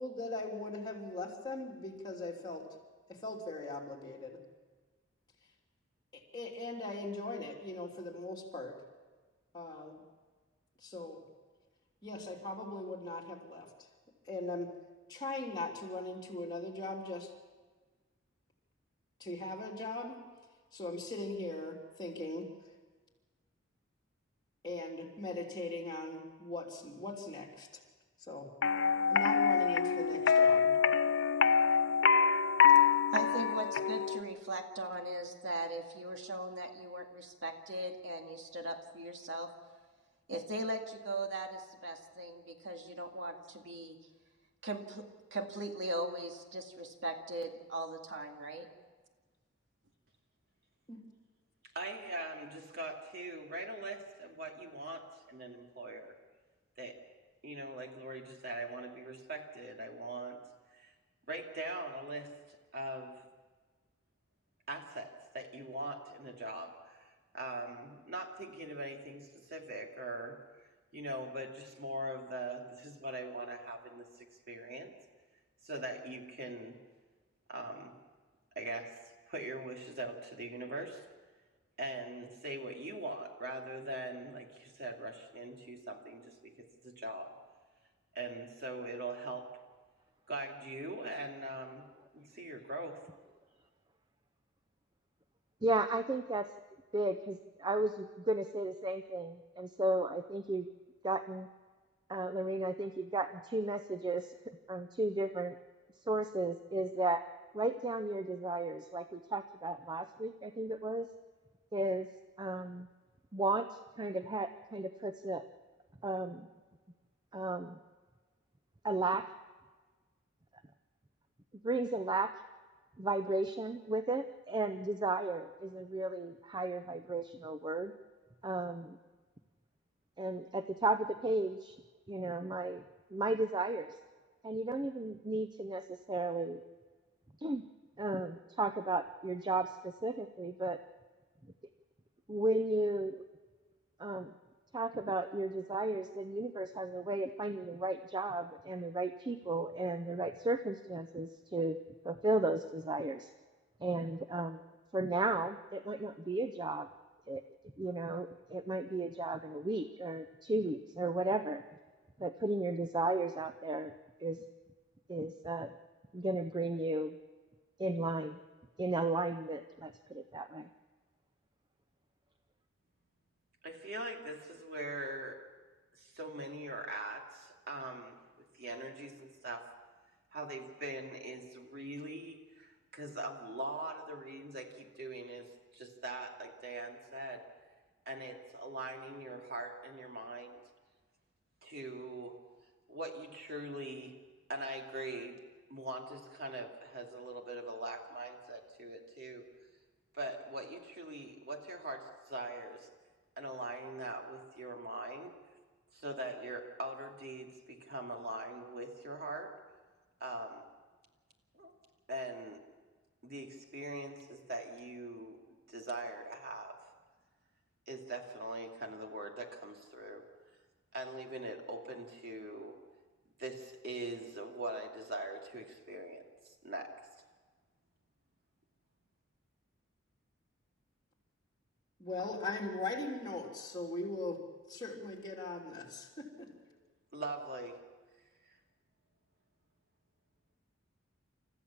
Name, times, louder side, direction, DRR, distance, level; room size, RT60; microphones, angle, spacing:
voice 1, 0.0-2.7 3.1-4.4 6.1-8.8 9.5-10.0 10.8-11.2 12.0-13.7 14.3-14.7 15.1-17.3 19.2-20.1 20.7-22.5 24.6-27.7 28.3-28.5 29.1-30.8 50.9-51.0 232.0-234.4 234.7-236.5, left 2 dB, 25° left, -2 dB, 3.1 m, -40 dB
sound 1, 28.6-34.2, left 7 dB, 75° left, 0.6 m, -26 dB
voice 2, 33.1-39.5 40.3-44.0 44.6-45.1 45.3-48.7, right 1 dB, 80° right, 3 dB, 2.2 m, -39 dB
voice 3, 51.7-56.1 56.8-57.0 57.4-60.4 60.7-60.9 61.3-62.3 62.7-63.2 64.7-70.4 70.9-74.9 75.6-76.8 77.5-77.9 78.6-79.0 79.3-81.0 81.8-87.3 88.1-89.5 90.3-91.9 92.1-93.0 173.6-175.4 176.0-179.7 180.3-187.5 188.1-190.6 191.6-192.4 192.9-194.1 194.5-195.4 195.7-199.5 200.1-202.9 203.4-205.3 205.9-209.5 210.2-210.7 211.5-211.7 212.1-212.6 213.2-216.8 217.9-220.2 220.9-222.8 223.4-226.9 237.1-237.8 238.5-238.6, right 1 dB, 55° right, 2 dB, 2.6 m, -42 dB
voice 4, 95.6-96.5 96.9-100.7 101.0-101.5 102.1-105.6 106.1-107.2 107.5-111.1 111.7-112.1 112.4-112.9 113.3-115.4 116.0-116.5 117.3-117.8 118.8-119.3 121.6-122.3 123.0-127.9 128.4-129.0 130.2-131.8 132.1-132.8 133.1-134.0 134.4-136.6 137.4-137.6 138.0-140.8 142.3-143.2 144.0-144.3 144.7-151.8 152.0-153.3 153.8-154.6 154.9-156.9 157.3-157.4 157.8-161.6 162.2-163.9 164.2-164.4 165.1-165.7 166.1-167.1 167.8-168.4 168.8-170.7, right 2 dB, 25° right, 10 dB, 0.6 m, -34 dB
29.5 x 14.5 x 7.2 m, 1.4 s
head